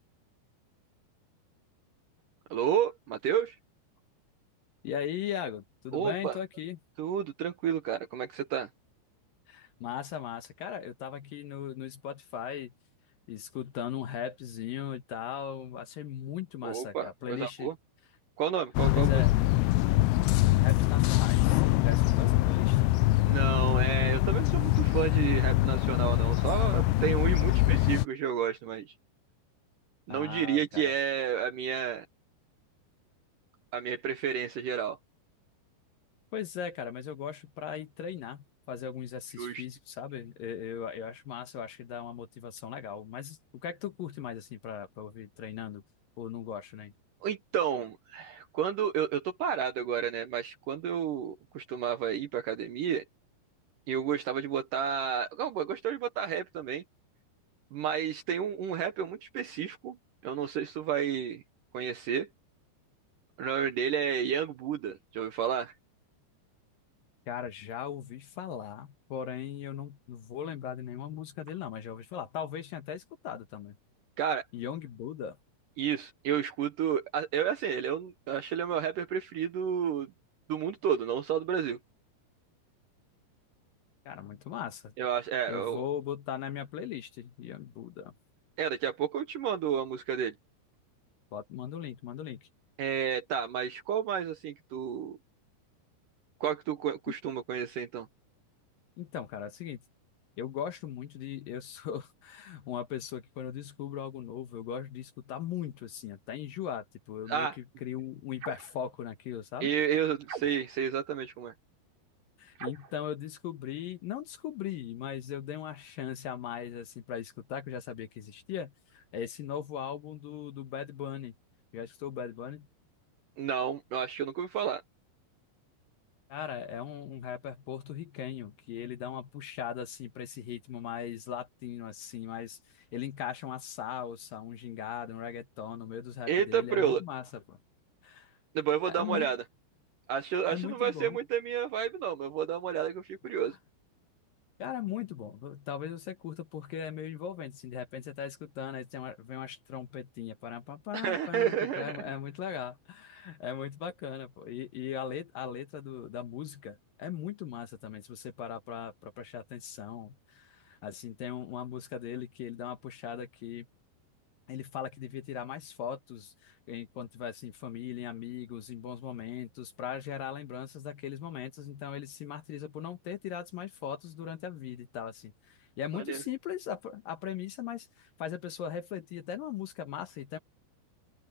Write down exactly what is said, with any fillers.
Alô, Matheus? E aí, Iago, tudo bem? Tô Opa, aqui. tudo tranquilo, cara. Como é que você tá? Massa, massa. Cara, eu tava aqui no, no Spotify escutando um rapzinho e tal. Achei muito massa, cara. Opa, coisa Playlist, boa. Qual o nome? Qual, qual pois música? é, raps nacionais. Já escutou essa playlist? Não, é, eu também não sou muito fã de rap nacional, não. Só tem uns muito específicos que eu gosto, mas não Ah, diria que cara. é a minha a minha preferência geral. Pois é, cara, mas eu gosto pra ir treinar, fazer algum exercício Justo. físico, sabe? Eu, eu, eu acho massa, eu acho que dá uma motivação legal. Mas o que é que tu curte mais, assim, pra, pra ouvir treinando? Ou não gosto, nem? Então, quando eu, eu tô parado agora, né? Mas quando eu costumava ir pra academia, eu gostava de botar. Não, eu gostava de botar rap também. Mas tem um, um rapper muito específico. Eu não sei se tu vai conhecer. O nome dele é Young Buddha. Já ouviu falar? Cara, já ouvi falar, porém eu não vou lembrar de nenhuma música dele, não, mas já ouvi falar. Talvez tenha até escutado também. Cara, Young Buddha. isso. Eu escuto. a- Eu, assim, ele é um, eu acho que ele é o meu rapper preferido do mundo todo, não só do Brasil. Cara, muito massa. Eu acho. É, Eu eu, vou botar na minha playlist, Young Buddha. é, daqui a pouco eu te mando a música dele. Bota, manda o link, manda o link. É, tá, mas qual mais assim que tu. Qual que tu co- costuma conhecer então? Então, cara, é o seguinte, eu gosto muito de. Eu sou uma pessoa que, quando eu descubro algo novo, eu gosto de escutar muito, assim, até enjoar. Tipo, eu meio Ah, que crio um, um hiperfoco naquilo, sabe? eu, eu sei, sei exatamente como é. Então eu descobri, não descobri, mas eu dei uma chance a mais assim para escutar, que eu já sabia que existia, é esse novo álbum do, do Bad Bunny. Já escutou o Bad Bunny? Não, eu acho que eu nunca ouvi falar. Cara, é um, um rapper porto-riquenho que ele dá uma puxada assim para esse ritmo mais latino assim, mas ele encaixa uma salsa, um gingado, um reggaeton no meio dos rap Eita, dele, é preula. muito massa, pô. Depois eu vou dar É uma muito, olhada. Acho, é acho que não muito vai ser bom. muito a minha vibe, não, mas eu vou dar uma olhada que eu fiquei curioso. Cara, é muito bom. Talvez você curta porque é meio envolvente. Assim, de repente você tá escutando, aí tem uma, vem umas trompetinhas. Param, pam, pam, pam. É, é muito legal. É muito bacana, pô. E, e a letra, a letra do, da música é muito massa também, se você parar pra, pra prestar atenção. Assim, tem um- uma música dele que ele dá uma puxada que ele fala que devia tirar mais fotos enquanto tivesse em família, em amigos, em bons momentos, para gerar lembranças daqueles momentos. Então ele se martiriza por não ter tirado mais fotos durante a vida e tal, assim. E é muito Maneiro. simples a, a premissa, mas faz a pessoa refletir até numa música massa e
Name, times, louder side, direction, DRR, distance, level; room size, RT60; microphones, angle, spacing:
voice 1, 2.5-3.6 5.9-6.4 7.0-8.7 16.6-17.7 18.4-19.2 23.2-28.9 30.1-32.1 33.7-35.0 39.4-39.6 47.2-53.0 53.9-56.8 57.7-60.0 60.2-61.4 61.7-62.3 63.4-65.7 74.2-74.4 75.8-80.1 80.5-81.8 85.0-85.8 88.6-90.3 92.8-95.2 96.4-98.1 107.3-107.6 109.6-111.5 123.4-124.8 136.3-137.0 138.6-139.4 140.1-143.6 150.9-152.0 176.1-176.2, right 8 dB, 70° right, 2.1 m, -31 dB
voice 2, 4.8-6.8 9.5-12.7 13.3-17.7 18.9-19.3 20.5-22.8 30.1-30.9 36.3-45.8 46.2-46.9 67.3-73.8 74.5-75.4 84.1-84.9 85.5-88.1 91.3-92.5 99.0-99.8 100.4-109.7 112.4-121.3 121.7-122.7 126.3-137.6 138.0-138.3 138.9-139.3 140.5-141.2 144.6-163.7 164.5-180.4, left 9 dB, 65° left, 2.7 m, -39 dB
sound 1, 18.8-28.1, left 18 dB, 85° left, 2.7 m, -24 dB
sound 2, 108.4-108.8 110.2-110.8 112.5-113.0, right 8 dB, 55° right, 4.4 m, -42 dB
open air
omnidirectional pair, 4.9 m